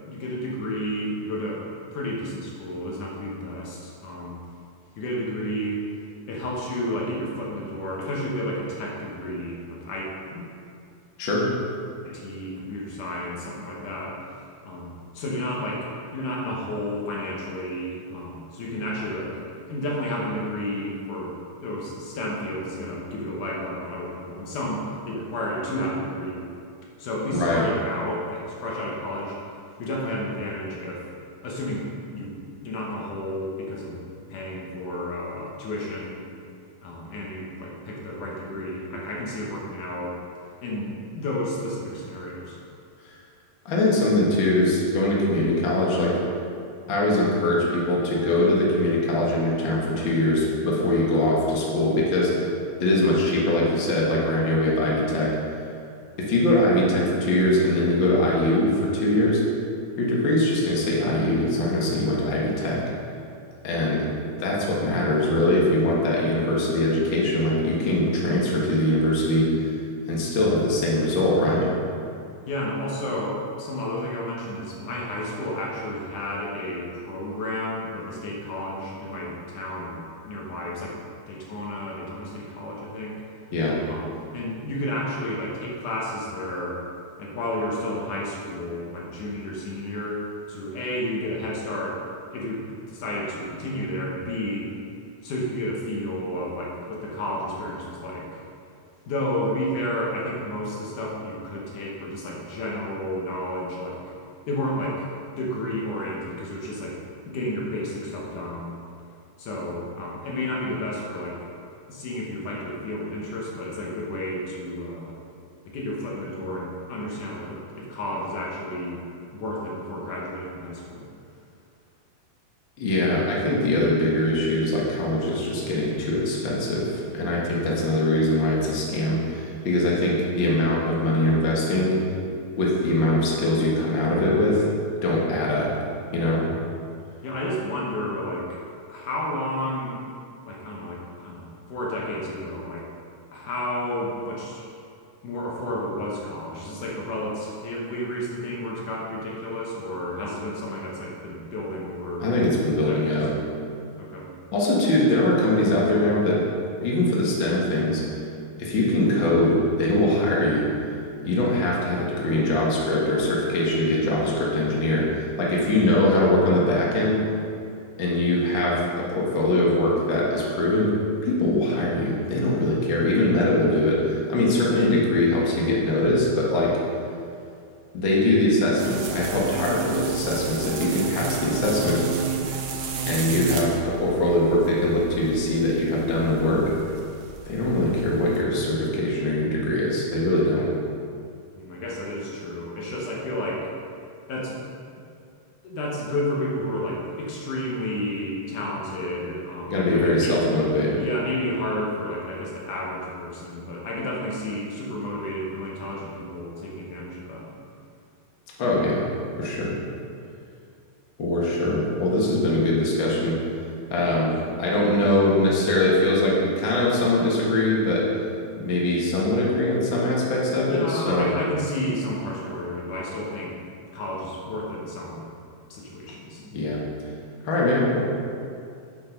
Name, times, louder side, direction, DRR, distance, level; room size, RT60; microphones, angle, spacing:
voice 1, 0.1-4.4 5.0-5.8 6.3-10.1 12.0-14.4 14.6-26.4 27.0-29.4 29.8-31.1 31.4-32.3 32.6-34.0 34.3-36.2 36.8-40.2 40.6-42.6 72.5-81.0 81.3-83.4 83.8-86.8 87.2-92.0 92.3-94.8 95.2-98.4 99.1-104.1 104.5-105.1 105.3-107.0 107.3-108.8 109.4-111.4 111.9-115.1 115.7-119.0 119.3-121.1 137.2-140.0 140.5-142.9 143.3-144.7 145.2-152.3 152.8-153.2 154.0-154.4 191.6-193.7 194.3-194.6 195.6-200.4 201.0-207.5 220.7-223.6 223.9-225.3 225.7-226.4, left 1 dB, 70° left, -3 dB, 2.7 m, -31 dB
voice 2, 27.3-27.6 43.7-46.1 46.9-52.5 52.8-55.3 56.3-59.4 60.0-62.8 63.6-64.1 64.4-69.7 70.1-71.7 83.5-83.8 122.8-132.0 132.6-134.6 135.0-135.7 136.1-136.4 152.2-153.3 154.5-156.4 156.8-158.0 158.6-160.7 161.2-167.2 168.0-170.9 171.2-176.7 177.9-182.0 183.0-186.7 187.5-190.7 199.7-201.0 208.6-209.0 209.4-209.7 211.2-213.4 213.9-218.0 218.6-221.3 226.5-226.8 227.4-228.0, left 1 dB, 45° left, -4 dB, 1.8 m, -22 dB
sound 1, 178.8-188.4, right 6 dB, 90° right, 2.6 m, -32 dB
7.8 x 7.8 x 5.3 m, 2.5 s
omnidirectional pair, 3.8 m